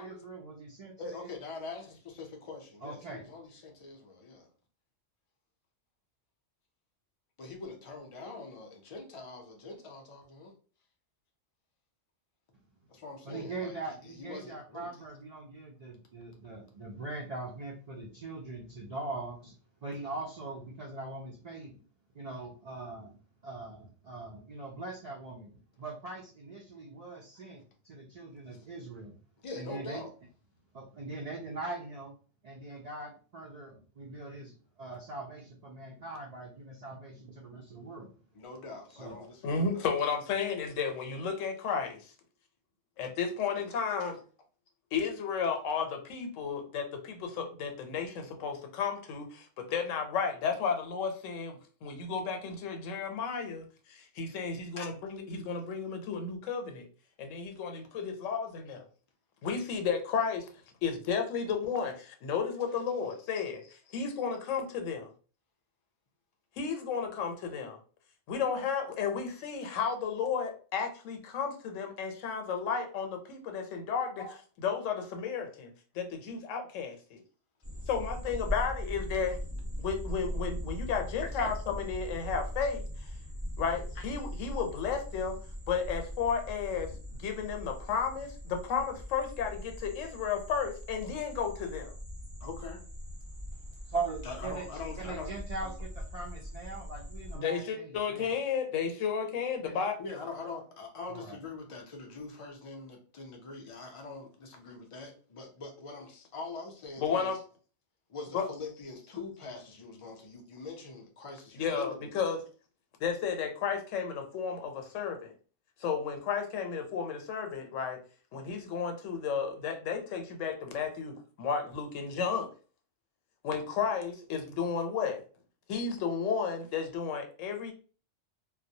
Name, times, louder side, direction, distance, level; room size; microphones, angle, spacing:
voice 1, 0.0-1.3 2.8-3.2 13.2-19.6 19.8-21.8 22.1-23.2 23.4-29.2 29.5-30.0 30.7-32.1 32.4-38.1 38.9-39.3 93.8-94.6 95.0-98.4 99.6-99.8 101.1-101.4, right 3 dB, 85° right, 0.3 m, -41 dB
voice 2, 1.0-4.5 7.4-10.5 12.9-13.8 14.0-14.9 29.4-30.1 38.3-39.9 41.1-41.3 44.0-44.1 54.8-54.9 74.2-74.3 81.2-81.5 84.0-84.1 92.4-92.8 94.2-95.3 95.6-95.7 100.0-107.4 108.1-112.1, left 3 dB, 55° left, 0.3 m, -43 dB
voice 3, 39.4-42.1 43.0-44.2 44.9-56.9 57.2-58.8 59.4-60.5 60.8-63.6 63.9-65.1 66.6-67.8 68.3-74.2 74.6-77.2 77.9-79.4 79.8-83.1 83.6-85.4 85.7-86.9 87.2-91.9 97.3-100.0 107.0-107.4 108.3-108.5 111.5-112.4 113.0-115.3 115.8-118.0 118.3-122.5 123.4-125.2 125.7-127.7, left 6 dB, 85° left, 0.9 m, -33 dB
sound 1, 77.6-97.4, equal, 10° left, 0.8 m, -40 dB
2.2 x 2.0 x 2.6 m
omnidirectional pair, 1.3 m